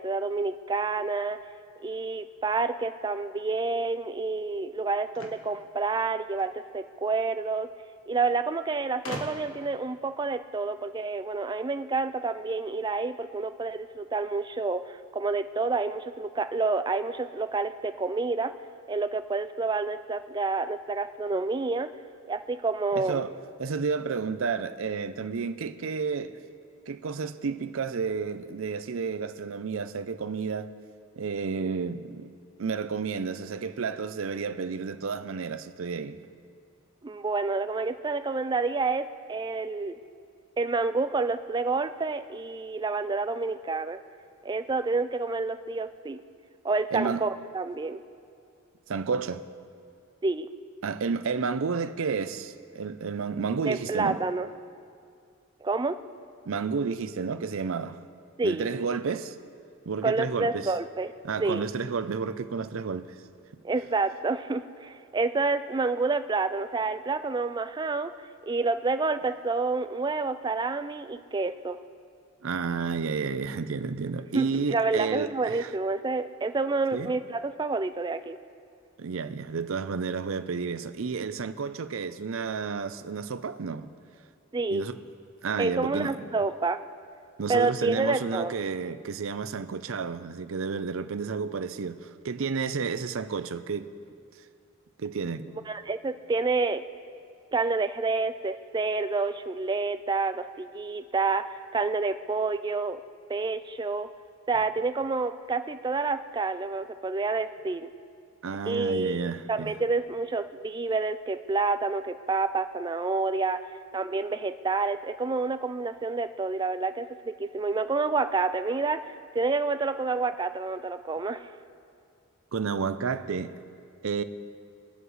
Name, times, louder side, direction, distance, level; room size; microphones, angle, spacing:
voice 1, 0.0-1.4 1.8-7.7 8.1-18.5 18.9-21.9 22.3-23.2 37.0-40.0 40.6-44.0 44.4-46.2 46.6-48.0 50.2-50.5 53.7-54.5 55.6-56.0 58.4-58.7 60.0-61.1 61.4-61.7 63.6-68.1 68.4-71.8 74.3-78.4 84.5-84.8 85.6-86.8 87.5-88.6 95.7-96.8 97.5-103.0 103.3-104.1 104.5-107.9 108.7-109.2 109.5-113.6 113.9-121.5, right 3 dB, 20° right, 0.3 m, -28 dB
sound 1, 5.1-6.5 7.6-7.7 8.0-8.1 9.0-9.7, left 1 dB, 70° left, 1.5 m, -40 dB
voice 2, 23.0-23.3 23.6-26.3 26.9-30.7 31.2-32.3 32.6-36.2 46.9-47.2 48.9-49.4 50.8-54.2 56.5-58.0 58.4-59.4 59.9-60.7 61.2-63.2 72.4-75.7 76.9-77.1 79.0-83.9 84.7-85.0 85.4-86.2 87.4-93.9 95.0-95.5 108.4-109.7 122.5-123.5 124.0-124.2, right 5 dB, 75° right, 0.5 m, -31 dB
23.0 x 7.8 x 3.2 m
head